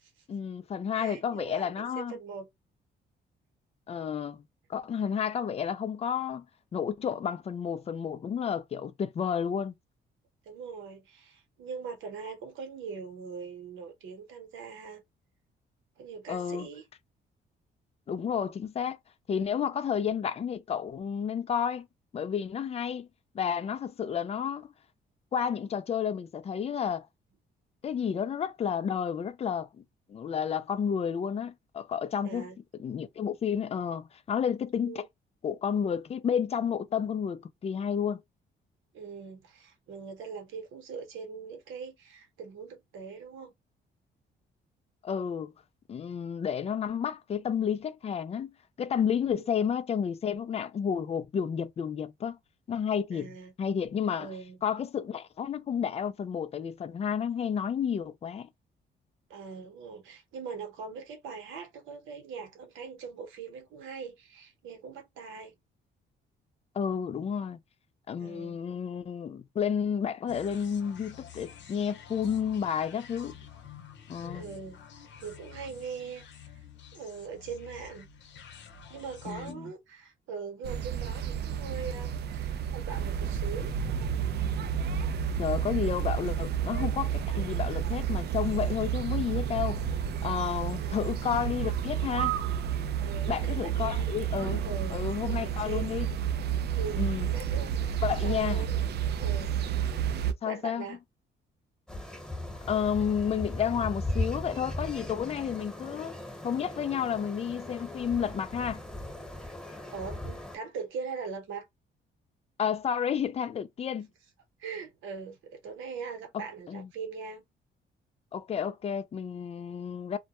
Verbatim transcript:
Ừ, phần hai thì có vẻ là À, mình xem nó phần một. ờ, có, phần hai có vẻ là không có nổi trội bằng phần một. Phần một đúng là kiểu tuyệt vời luôn. Đúng rồi. Nhưng mà phần hai cũng có nhiều người nổi tiếng tham gia ha. Có nhiều ca Ờ sĩ. đúng rồi, chính xác. Thì nếu mà có thời gian rảnh thì cậu nên coi, bởi vì nó hay và nó thật sự là nó qua những trò chơi là mình sẽ thấy là cái gì đó nó rất là đời và rất là là là con người luôn á, ở, ở trong cái À, những cái bộ phim ấy, ờ nó lên cái tính cách của con người, cái bên trong nội tâm con người cực kỳ hay luôn. ừm, mà người ta làm phim cũng dựa trên những cái tình huống thực tế, đúng không? Ừ, ừm, để nó nắm bắt cái tâm lý khách hàng á, cái tâm lý người xem á, cho người xem lúc nào cũng hồi hộp dồn dập dồn dập á. Nó hay À, thiệt, hay thiệt. Nhưng mà ừ, coi cái sự đã nó không đã vào phần một, tại vì phần hai nó hay nói nhiều quá. à, đúng rồi. Nhưng mà nó có mấy cái bài hát, nó có cái nhạc âm thanh trong bộ phim ấy cũng hay, nghe cũng bắt tai. Ừ, đúng rồi. Ừ, Ừm, lên bạn có thể lên YouTube để nghe full bài các thứ. Ờ, ừ, mình cũng hay nghe ờ, ở trên mạng. Nhưng mà có ừm, ờ, nhưng mà phim đó thì cũng hơi ờ, hơi bạo lực một xíu. Trời ơi, có gì đâu bạo lực, nó không có cái cảnh gì bạo lực hết, mà trông vậy thôi chứ không có gì hết đâu. Ờ, thử coi đi rồi biết ha. Ờ, Bạn cứ để thử lát coi nữa. thử đi. Ừ, Ờ, ừ, hôm nay để coi luôn xem. đi. Ừ, Ừ, lát nữa. vậy Bạn nha. ờ, Sao bạn bạn sao? nào? Ờ, mình định ra ngoài một xíu vậy thôi, có gì tối nay thì mình cứ thống nhất với nhau là mình đi xem phim Lật Mặt ha. Ờ, thám tử kia hay là lật mặt? Ờ, sorry, Thám Tử Kiên. Ừ, tối nay à, gặp Ok, bạn ở rạp phim nha. ok, ok, mình ra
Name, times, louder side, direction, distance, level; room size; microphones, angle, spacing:
voice 1, 0.3-2.2 3.9-4.4 4.7-6.4 6.7-9.7 16.3-16.7 18.1-19.0 19.3-21.9 22.1-23.1 23.3-24.7 25.3-27.1 27.8-29.8 30.1-32.5 32.8-35.0 35.4-38.2 45.0-45.5 45.9-52.4 52.7-53.3 53.6-54.3 54.6-58.5 66.7-67.6 68.1-73.3 74.1-74.5 79.3-79.7 85.4-89.8 90.2-92.4 93.3-94.6 94.9-96.1 97.0-97.3 98.0-98.6 100.4-100.9 102.7-106.2 106.4-108.8 112.6-114.1 116.3-116.9 118.3-120.2, left 8 dB, 30° left, 0.4 m, -31 dB
voice 2, 0.9-2.5 10.5-15.0 16.0-16.8 32.2-32.6 34.7-35.1 38.9-43.5 49.3-49.7 53.1-53.5 54.2-54.6 59.3-65.5 68.2-68.6 74.2-76.2 76.9-78.1 78.9-83.7 90.8-91.1 93.0-94.1 94.6-95.9 96.8-99.6 100.4-101.0 109.9-111.7 114.6-117.4, right 5 dB, 80° right, 1.0 m, -41 dB
sound 1, 70.3-79.5, left 8 dB, 70° left, 0.8 m, -49 dB
sound 2, 80.6-100.3, right 8 dB, 55° right, 0.4 m, -31 dB
sound 3, 101.9-110.6, left 1 dB, 5° left, 1.1 m, -38 dB
2.2 x 2.1 x 2.8 m
cardioid pair, 90°, 20 cm